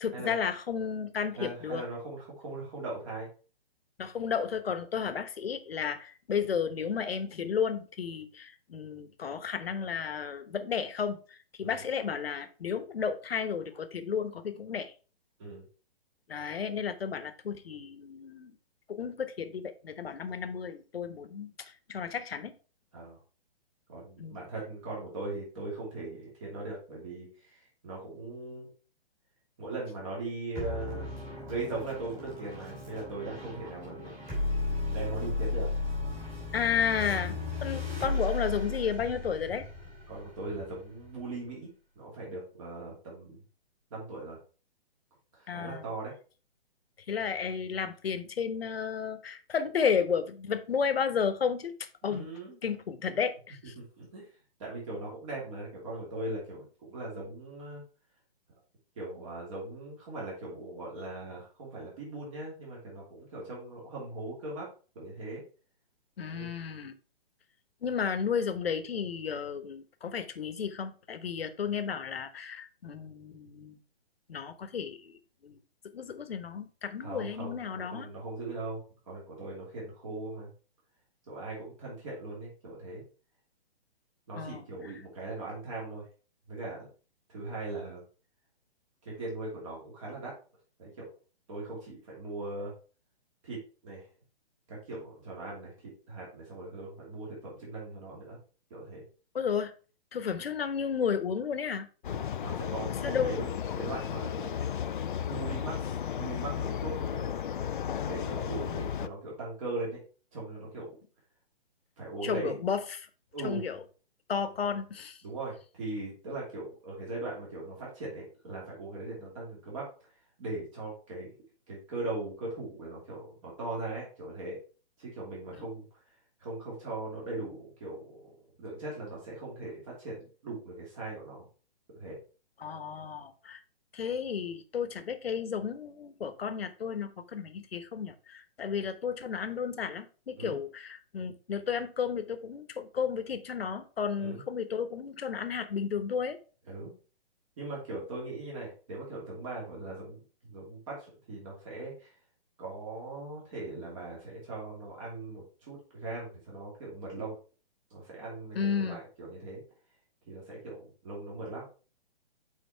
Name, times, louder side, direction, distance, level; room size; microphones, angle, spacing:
voice 1, 0.0-1.8 4.0-11.2 11.6-14.9 16.3-18.5 18.9-22.5 24.2-24.4 36.5-39.6 45.5-45.8 47.1-51.7 52.0-52.3 52.6-53.7 66.2-67.0 67.8-73.8 74.3-75.2 75.4-75.6 75.9-78.1 84.3-84.6 99.3-99.7 100.1-101.9 103.0-103.4 112.2-113.1 113.4-113.8 114.3-115.2 125.6-125.7 132.6-133.6 133.9-146.4 158.5-159.0, left 7 dB, 70° left, 1.2 m, -33 dB
voice 2, 1.4-3.3 11.6-11.8 15.4-15.6 22.9-23.2 23.9-28.7 29.6-31.1 31.4-34.1 34.8-35.7 40.1-41.7 42.0-43.4 43.9-44.4 45.3-46.1 52.0-52.6 53.7-54.3 54.6-57.8 59.0-64.7 64.9-65.4 66.3-66.5 77.0-78.8 79.1-80.5 81.3-83.0 84.3-86.0 86.5-86.9 87.3-88.0 89.0-90.3 90.8-91.1 91.5-92.7 93.4-93.6 93.8-94.0 94.7-95.7 96.1-98.4 98.7-99.0 102.1-104.5 105.3-107.3 108.0-110.0 110.3-110.9 112.0-112.6 113.3-113.7 115.2-119.9 120.4-121.3 121.7-124.6 125.0-125.8 126.4-128.2 128.6-131.5 132.0-132.2 140.4-140.6 144.2-144.4 146.7-146.9 147.6-152.1 152.6-157.4 157.9-159.6 160.3-161.7, right 2 dB, 30° right, 2.8 m, -39 dB
sound 1, 30.6-41.3, left 3 dB, 10° right, 2.5 m, -35 dB
sound 2, 102.0-109.1, left 8 dB, 55° left, 0.4 m, -34 dB
6.6 x 4.6 x 4.4 m
hypercardioid pair, 170°, 31 cm